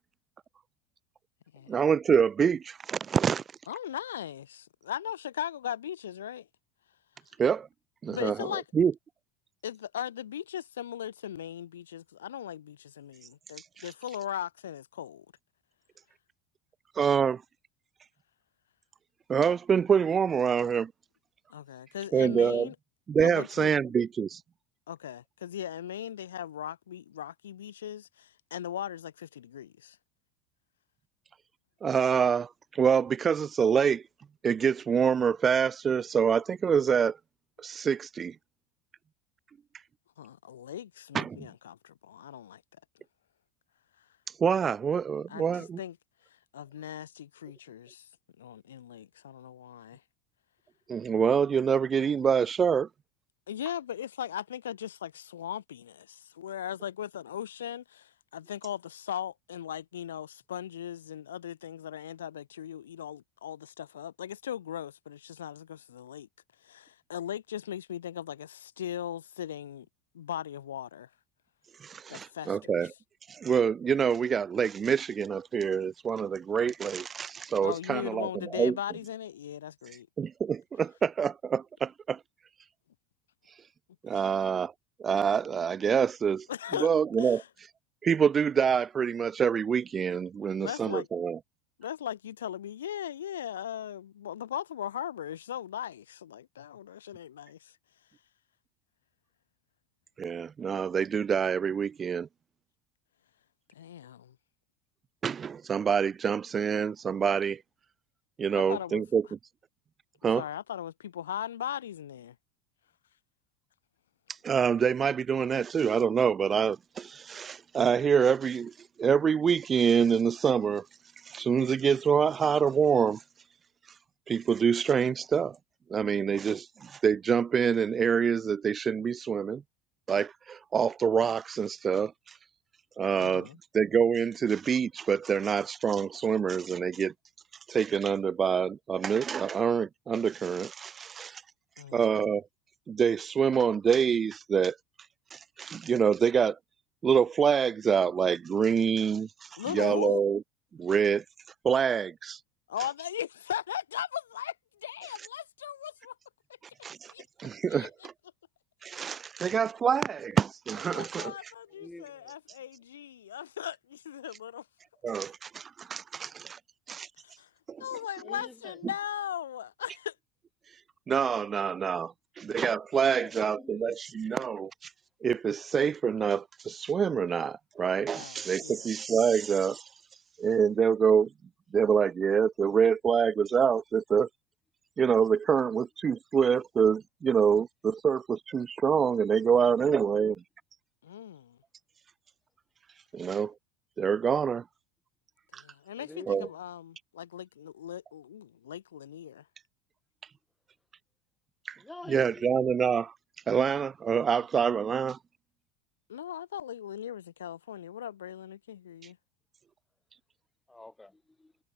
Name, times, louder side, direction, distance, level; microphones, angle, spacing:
voice 1, 1.7-3.4 7.4-7.7 8.0-8.9 13.8-13.9 17.0-17.4 19.3-20.9 22.1-22.7 23.1-24.4 31.8-34.0 34.4-37.2 37.6-38.3 41.1-41.5 44.4-45.8 50.9-52.9 71.8-72.9 73.3-78.8 80.2-82.2 84.0-84.7 85.0-86.5 86.8-87.4 88.0-91.4 100.2-102.3 105.2-107.6 108.4-109.2 110.2-110.4 114.4-118.7 119.0-120.8 121.2-123.2 124.3-125.6 125.9-129.6 130.1-132.4 133.0-133.5 133.7-137.1 137.7-141.4 141.9-142.4 142.9-144.8 145.3-146.6 147.0-150.4 150.8-151.2 151.6-152.4 156.8-157.1 157.4-158.1 158.8-161.5 165.0-166.6 166.9-167.1 167.7-167.8 171.1-174.9 175.2-179.9 180.4-181.3 181.7-184.3 185.0-190.4 193.1-193.5 194.0-194.6 195.5-195.6 196.3-196.5 201.7-201.8 202.1-203.1 203.5-205.2, right 7 dB, 30° right, 0.7 m, -26 dB
voice 2, 3.7-6.5 8.1-8.6 9.6-15.2 21.5-22.7 23.2-23.8 24.9-30.0 40.2-42.6 45.3-45.5 45.8-45.9 46.5-48.1 48.4-50.0 53.5-66.3 66.6-69.9 70.1-71.1 72.1-72.7 77.6-80.1 84.1-84.2 86.5-86.9 87.2-87.4 90.6-91.1 91.8-97.7 103.7-104.3 108.5-109.0 110.3-112.3 133.2-133.6 141.8-142.2 149.6-150.2 152.7-154.5 154.8-156.1 157.1-157.2 157.7-157.9 160.9-164.6 167.4-167.5 167.8-170.1 178.1-178.9 191.0-191.6 195.6-199.4 206.1-209.2, left 10 dB, 85° left, 1.1 m, -38 dB
voice 3, 161.7-162.4 168.2-168.8 173.1-173.8 182.7-182.8 196.0-196.6 201.8-202.5 210.7-211.5, left 2 dB, 10° left, 4.5 m, -47 dB
hypercardioid pair, 80°, 0 cm